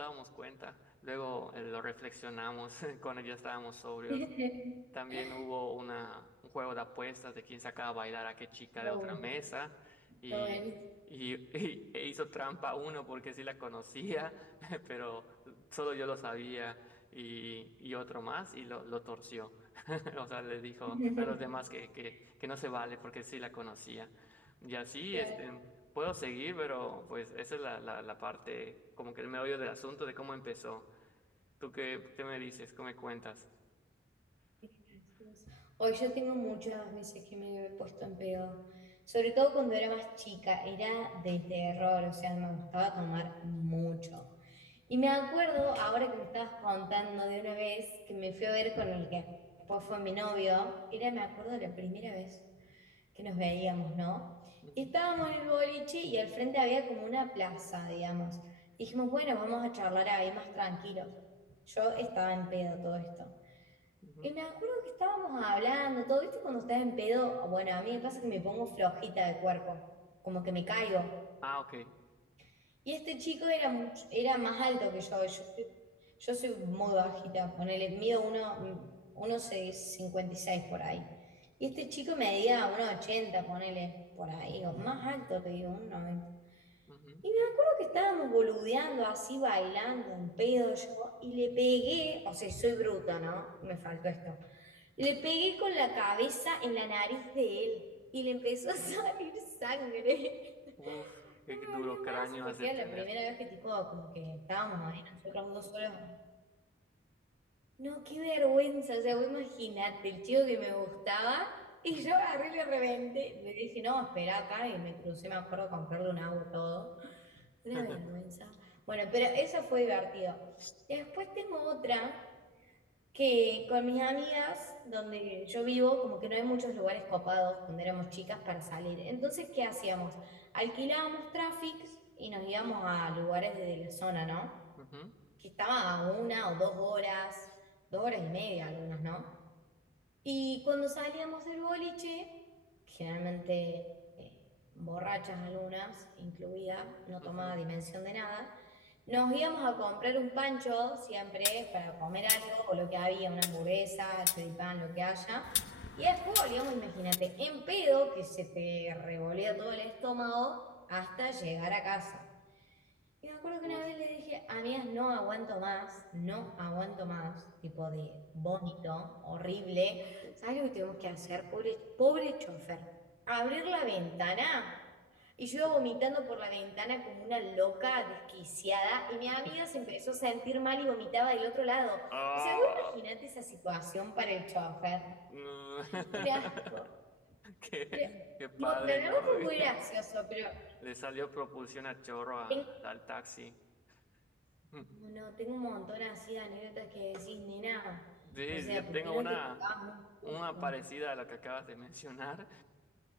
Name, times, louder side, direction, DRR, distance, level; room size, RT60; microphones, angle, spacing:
voice 1, 0.0-4.2 4.9-10.6 11.1-25.6 25.9-31.1 31.6-33.4 54.6-54.9 64.0-64.3 71.4-71.9 86.9-87.2 100.8-101.2 101.5-103.1 109.1-109.2 111.9-112.0 117.7-118.0 120.6-120.7 134.8-135.1 147.2-147.5 163.6-163.9 170.2-170.3 182.1-182.9 185.3-186.5 187.4-189.5 190.8-193.5 194.7-194.9 198.2-199.6 200.2-202.6, left 1 dB, 10° left, 5 dB, 1.1 m, -43 dB
voice 2, 4.1-4.8 5.1-5.4 8.8-9.2 10.3-10.8 20.9-21.4 25.1-25.4 34.9-49.2 49.7-52.4 52.7-58.4 58.8-61.1 61.7-63.3 64.2-69.8 70.2-71.2 72.9-75.6 76.2-78.9 79.1-81.1 81.6-86.3 87.2-97.8 98.1-100.5 100.8-101.2 101.5-106.2 107.8-111.6 111.8-120.4 120.9-122.2 123.1-134.5 135.4-137.4 137.9-139.3 140.2-142.3 142.9-143.8 144.2-144.3 144.8-148.5 148.8-155.5 156.0-160.6 160.9-162.2 163.2-172.8 173.3-174.7 175.2-182.1 182.4-185.1 186.1-186.8 187.9-188.1 188.6-190.6 192.5-192.6 195.0-198.0 198.3-199.3 199.6-199.9 200.2-200.7, equal, 40° right, 3 dB, 1.2 m, -35 dB
sound 1, 151.4-153.0 153.4-155.0 155.4-157.2, left 13 dB, 75° left, 1.0 m, -37 dB
23.0 x 19.5 x 9.0 m, 1.3 s
head